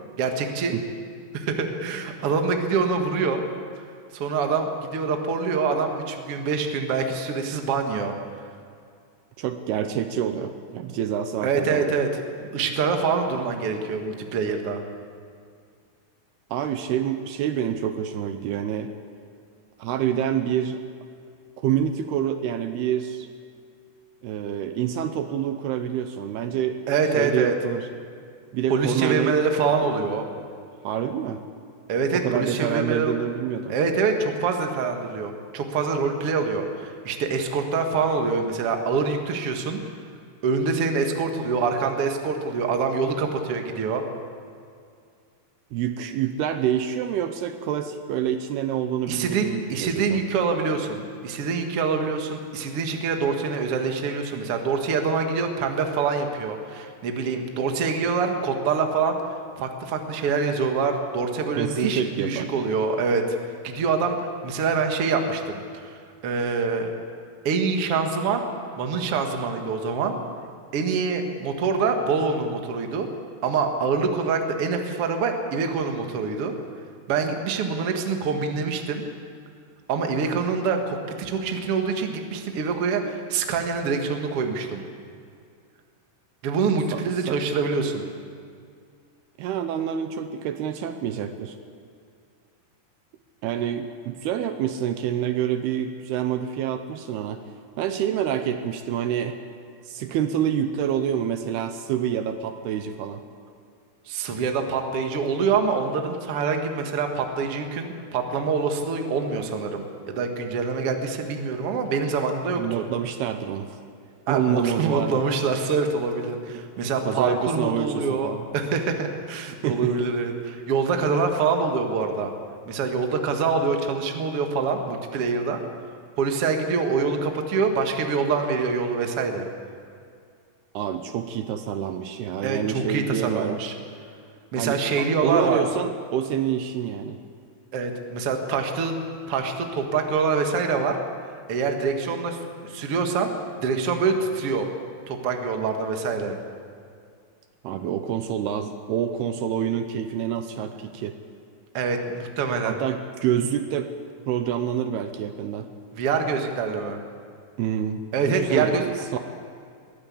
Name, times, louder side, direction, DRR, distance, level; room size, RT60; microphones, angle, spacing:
voice 1, 0.2-0.7 1.3-3.4 4.1-8.1 11.4-14.8 26.9-27.5 28.7-30.2 31.9-33.1 33.7-39.8 40.4-44.0 49.1-59.2 59.6-63.4 63.6-66.9 67.4-68.4 68.8-70.2 70.7-73.1 73.4-76.5 77.1-79.0 79.9-84.8 86.4-88.1 104.1-112.9 114.3-122.3 122.7-125.6 126.2-129.4 132.4-133.7 134.5-135.6 137.7-138.9 139.3-141.0 141.5-143.3 143.6-144.7 145.1-146.4 151.7-152.7 155.9-157.0 158.1-158.8, right 5 dB, 50° right, 4 dB, 1.8 m, -25 dB
voice 2, 9.4-11.9 16.5-18.9 19.8-20.8 21.6-23.3 24.2-26.8 27.2-27.9 28.5-29.4 29.7-29.9 30.8-31.4 32.1-33.8 45.7-50.2 61.6-62.7 86.9-87.4 89.4-91.6 93.4-97.4 97.8-99.4 99.9-103.2 112.5-113.8 114.3-115.2 116.5-116.7 117.0-118.4 119.6-120.1 130.7-133.6 134.6-137.2 147.6-151.2 152.6-153.9 154.3-155.7 157.6-159.2, right 9 dB, 75° right, 8 dB, 2.7 m, -27 dB
22.0 x 15.5 x 8.5 m, 2.3 s
omnidirectional pair, 4.9 m